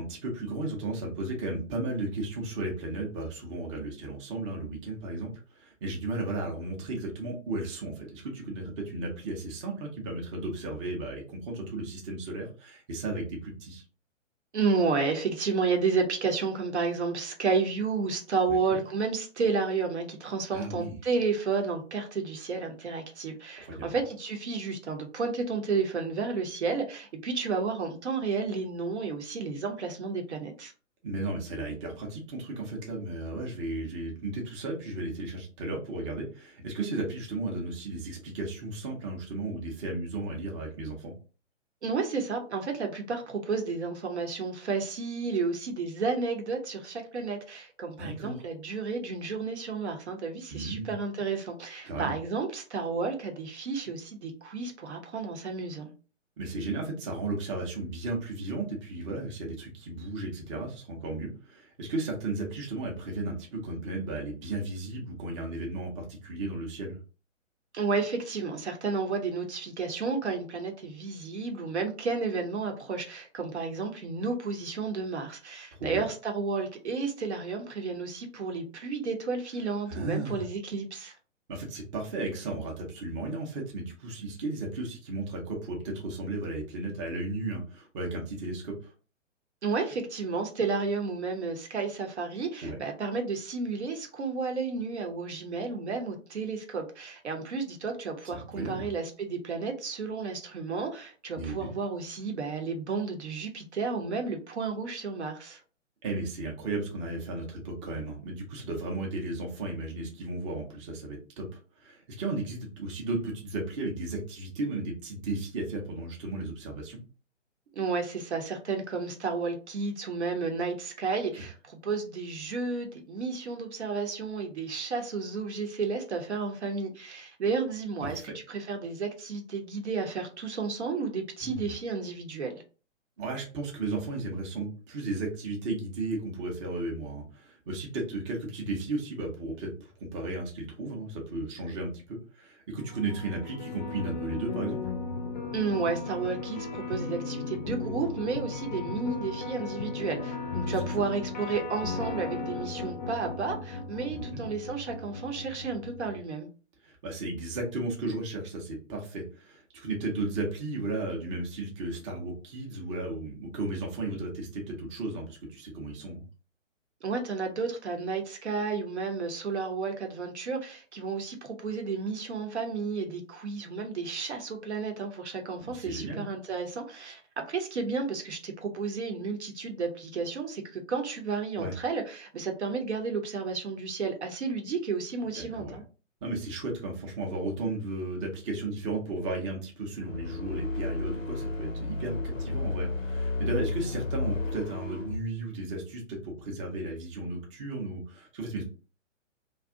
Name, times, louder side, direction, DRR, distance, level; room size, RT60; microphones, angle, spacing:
voice 1, 0.0-13.8 18.5-18.8 20.5-21.0 23.6-24.0 31.0-41.1 48.0-48.4 50.5-50.9 51.8-52.1 56.4-67.0 75.8-76.0 79.9-80.4 81.5-88.9 92.6-92.8 98.3-98.9 101.4-101.7 106.0-111.5 111.8-117.0 128.0-128.3 131.4-131.7 133.2-144.8 150.7-150.8 154.1-154.4 156.8-166.2 175.6-176.3 181.6-181.7 185.4-185.8 186.2-198.6, right 2 dB, 25° right, 0 dB, 0.7 m, -34 dB
voice 2, 14.5-30.7 41.8-55.9 67.7-81.1 89.6-105.6 117.7-128.2 128.5-132.5 145.5-156.5 167.0-177.2 177.5-185.8, right 4 dB, 60° right, 4 dB, 0.8 m, -32 dB
sound 1, 142.8-156.2, left 4 dB, 35° left, 0.5 m, -36 dB
sound 2, 190.0-195.2, left 3 dB, 90° left, 0.8 m, -32 dB
2.6 x 2.3 x 3.5 m, 0.36 s
figure-of-eight pair, 125°, 38 cm